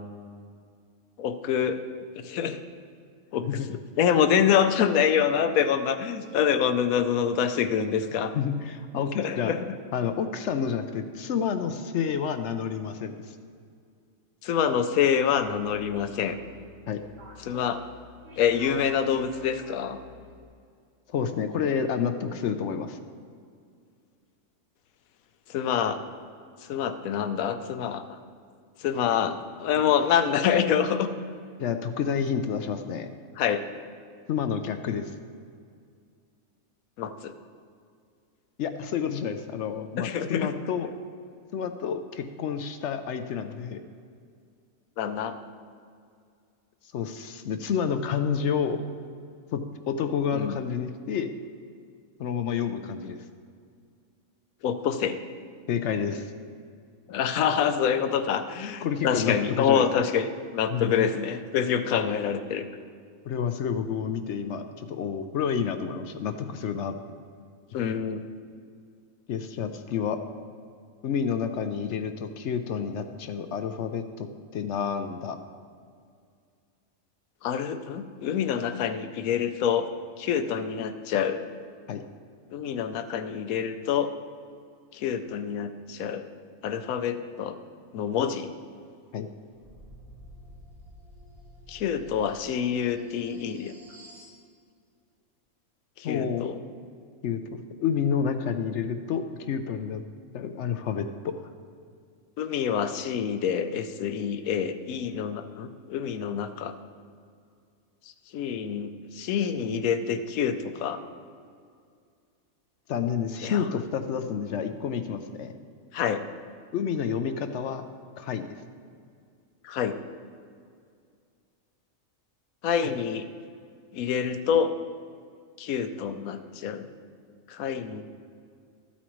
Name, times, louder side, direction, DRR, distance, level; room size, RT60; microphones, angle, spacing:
voice 1, 1.2-1.8 2.2-2.6 3.3-3.5 4.0-8.3 9.2-9.6 14.4-16.4 17.4-17.8 18.4-20.0 25.5-26.0 26.7-28.2 28.8-31.1 33.4-33.6 37.0-37.3 40.0-40.5 45.0-45.3 50.3-50.6 54.6-55.2 57.1-60.3 60.5-62.7 67.7-68.3 77.4-79.9 80.2-81.4 82.5-84.1 84.9-86.3 86.6-87.6 87.9-88.5 91.7-93.7 96.0-96.5 102.4-106.7 108.3-111.0 113.4-113.7 115.9-116.2 119.6-120.0 122.6-123.3 123.9-124.7 125.6-126.9 127.5-128.0, left 8 dB, 85° left, 9 dB, 1.1 m, -26 dB
voice 2, 8.3-9.5 9.9-13.3 16.9-17.0 21.1-23.0 31.6-33.1 34.3-35.1 38.6-40.9 41.5-43.8 46.9-48.9 49.5-51.3 52.2-53.2 55.7-56.3 58.8-59.9 60.7-61.1 63.2-64.6 64.9-66.9 69.3-70.2 71.0-75.4 81.9-82.0 89.1-89.3 96.0-96.6 97.2-100.0 100.3-101.4 112.9-115.5 116.7-117.8 118.2-118.6 122.8-122.9, left 7 dB, 65° left, 8 dB, 0.8 m, -29 dB
sound 1, 15.3-20.4, left 1 dB, 65° right, 2.1 m, -49 dB
sound 2, 89.5-94.4, equal, 85° right, 3.3 m, -50 dB
13.5 x 8.5 x 3.0 m, 2.2 s
omnidirectional pair, 1.4 m